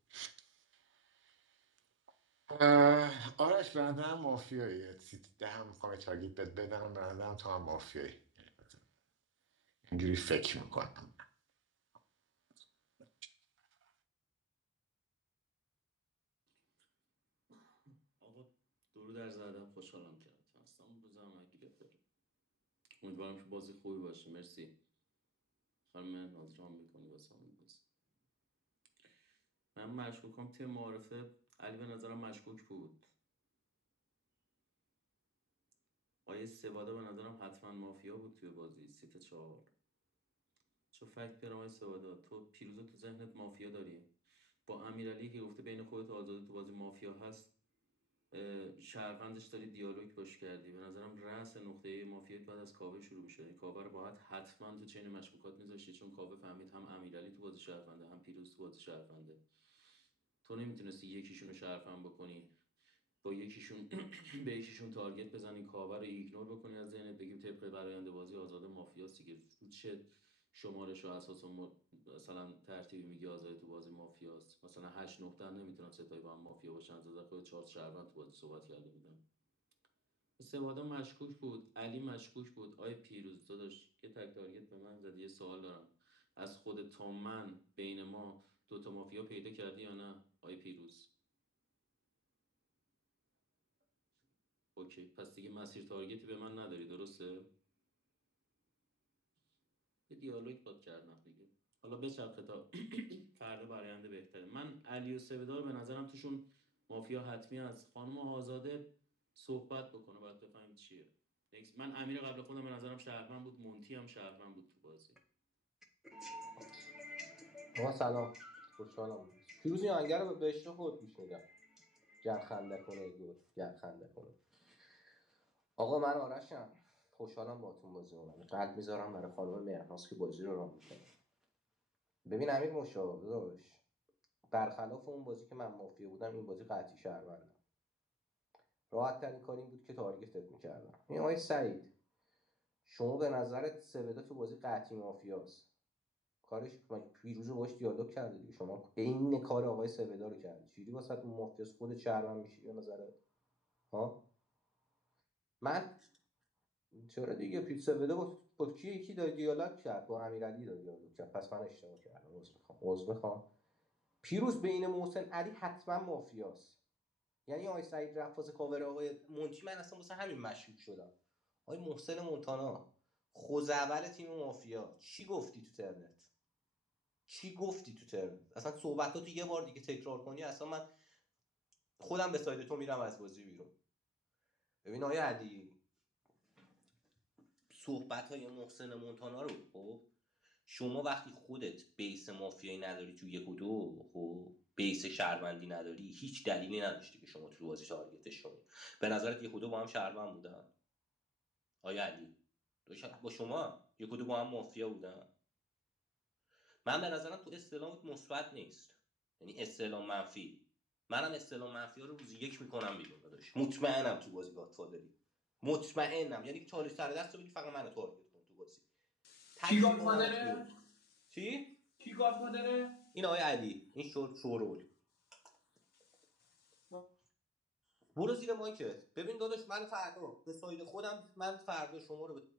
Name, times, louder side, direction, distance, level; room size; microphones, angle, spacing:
voice 1, 2.5-8.2 9.9-11.1, right 5 dB, 65° right, 0.5 m, -34 dB
voice 2, 17.5-17.9 18.2-18.4 18.9-21.7 23.0-24.7 25.9-27.8 29.0-29.3 29.8-31.3 31.6-32.9 36.3-39.6 41.0-47.4 48.3-60.1 60.4-62.5 62.8-62.9 63.2-79.2 80.4-91.1 94.8-97.5 100.1-101.5 101.8-106.6 106.9-108.8 109.4-111.1 111.5-115.1, right 2 dB, 50° right, 0.9 m, -49 dB
voice 3, 116.0-121.6 122.1-124.3 124.8-125.0 125.8-126.7 127.2-131.1 132.2-133.6 134.5-137.4 138.9-141.8 142.9-145.6 146.5-153.1 153.9-154.1 155.6-155.8 156.9-158.3 158.6-162.5 162.8-163.4 164.2-166.5 167.5-171.1 171.7-172.8 173.3-176.1 177.3-180.8 182.0-183.7 184.8-185.7 186.6-186.7 187.7-190.0 190.7-191.7 192.0-194.5 194.8-200.6 201.8-202.3 202.9-203.7 204.0-205.2 206.9-208.9 209.4-210.5 211.1-215.1 215.6-218.1 219.6-219.7 220.0-220.6 221.3-221.6 223.1-224.8 228.2-232.4, equal, ahead, 0.9 m, -41 dB
voice 4, 219.6-220.7 222.0-223.0 226.9-227.0, left 3 dB, 50° left, 0.8 m, -33 dB
7.6 x 3.9 x 4.5 m
head